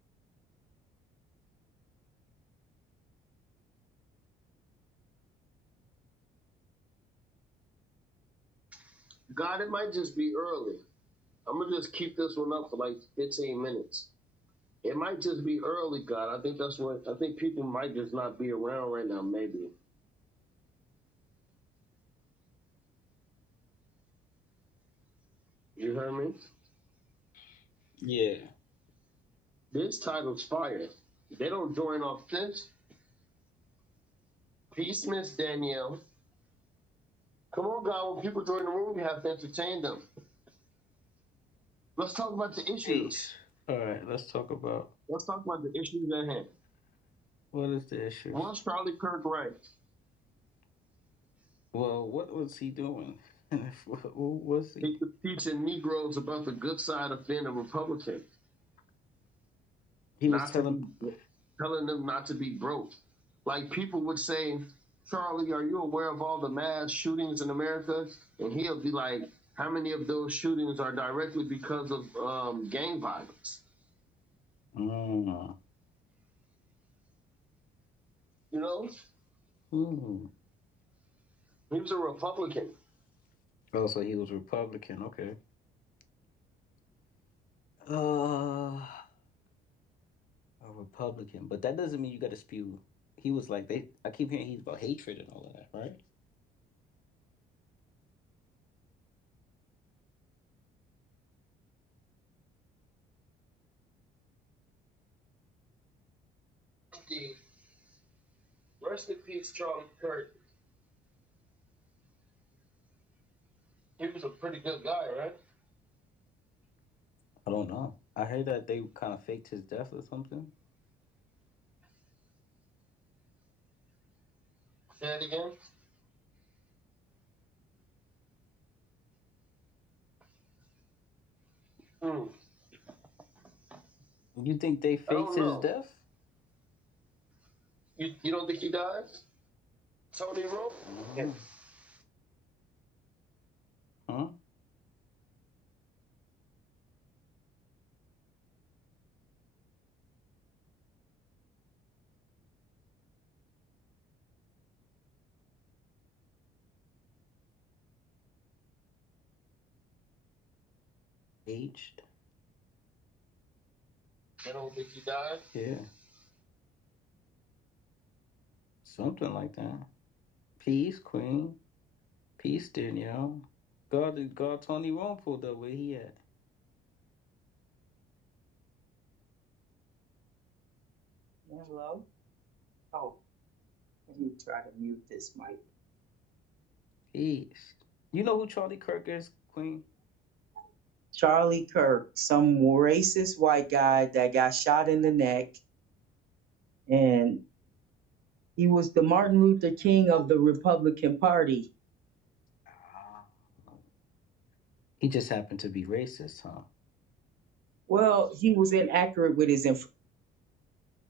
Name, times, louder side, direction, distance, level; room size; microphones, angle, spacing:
voice 1, 9.3-10.8 11.5-14.1 14.8-19.7 25.8-26.5 29.7-31.0 31.3-32.7 34.7-36.0 37.5-40.1 42.0-43.3 45.1-46.5 48.3-49.7 54.8-54.9 55.2-58.2 60.3-61.1 61.6-63.0 63.5-64.7 65.1-73.6 78.5-79.1 81.7-82.7 106.9-107.4 108.8-110.3 114.0-115.4 125.0-125.7 132.0-132.4 132.9-133.0 133.7-133.8 135.1-135.6 138.0-139.2 140.1-142.0 164.4-165.6, right 1 dB, 10° right, 0.5 m, -34 dB
voice 2, 28.0-28.5 42.8-43.4 43.7-44.9 47.5-48.4 51.7-54.9 60.2-60.8 74.7-75.6 79.7-80.3 83.7-85.4 87.8-89.1 90.6-92.8 93.2-96.0 117.5-120.5 134.3-135.8 140.9-141.4 144.1-144.3 161.5-161.9 165.5-165.8 168.9-169.8 170.6-171.5 172.4-173.5 173.9-176.1 187.1-187.7 188.1-189.8 202.7-203.3 203.7-203.8 205.0-206.6, left 8 dB, 55° left, 0.4 m, -34 dB
voice 3, 181.5-182.0 182.9-183.1 184.2-185.6 191.1-195.4 196.9-197.4 198.6-201.6 207.9-209.9, right 8 dB, 65° right, 0.5 m, -25 dB
2.6 x 2.0 x 3.6 m
cardioid pair, 110°, 17 cm